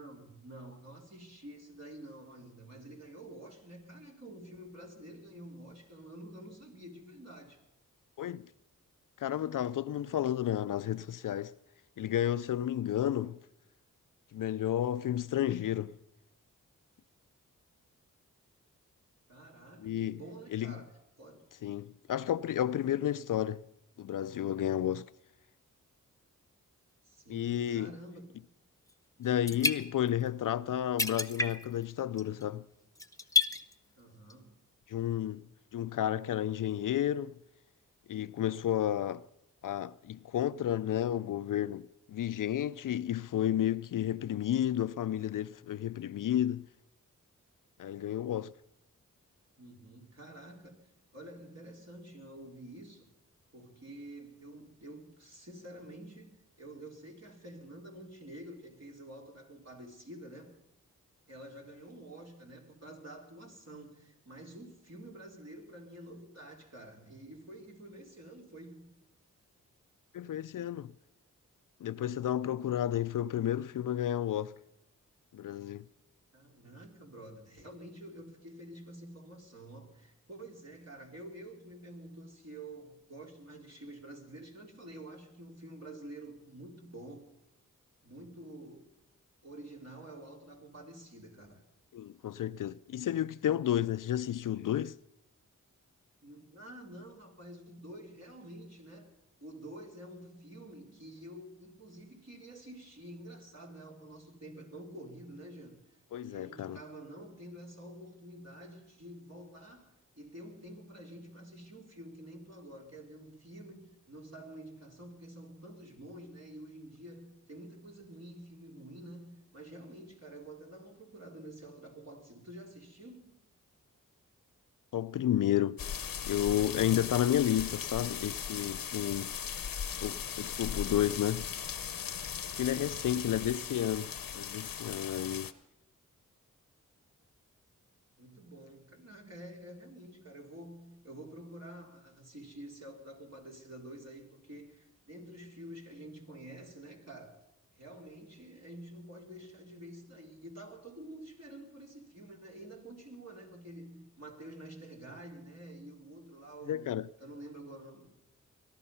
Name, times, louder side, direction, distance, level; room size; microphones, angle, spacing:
voice 1, 0.0-7.6 19.3-20.9 21.2-21.5 27.0-28.3 34.0-34.6 49.6-50.7 51.1-53.1 53.5-60.5 61.3-68.9 76.3-87.3 88.0-88.9 89.4-91.6 96.2-99.1 99.4-123.3 133.1-133.8 138.2-147.4 147.7-158.1, right 1 dB, 50° right, 4.1 m, -49 dB
voice 2, 9.2-11.5 12.0-13.4 14.3-16.0 19.8-20.2 20.5-20.7 21.6-23.6 24.0-25.1 27.3-27.9 29.2-32.6 34.9-35.5 35.7-37.3 38.1-39.2 39.6-46.7 47.8-48.5 70.1-70.9 71.8-74.5 75.3-75.8 91.9-95.0 106.1-106.8 124.9-125.8 126.3-129.3 130.0-131.5 132.6-135.5 156.7-157.1, left 11 dB, 70° left, 0.5 m, -31 dB
sound 1, 28.9-29.0 29.2-30.3 30.6-30.7 31.0-31.8 32.2-32.4 33.0-33.7 34.3-34.4, left 3 dB, 10° left, 1.0 m, -30 dB
sound 2, 125.8-135.5, left 8 dB, 85° left, 0.9 m, -38 dB
22.0 x 11.5 x 5.6 m
cardioid pair, 45°, 33 cm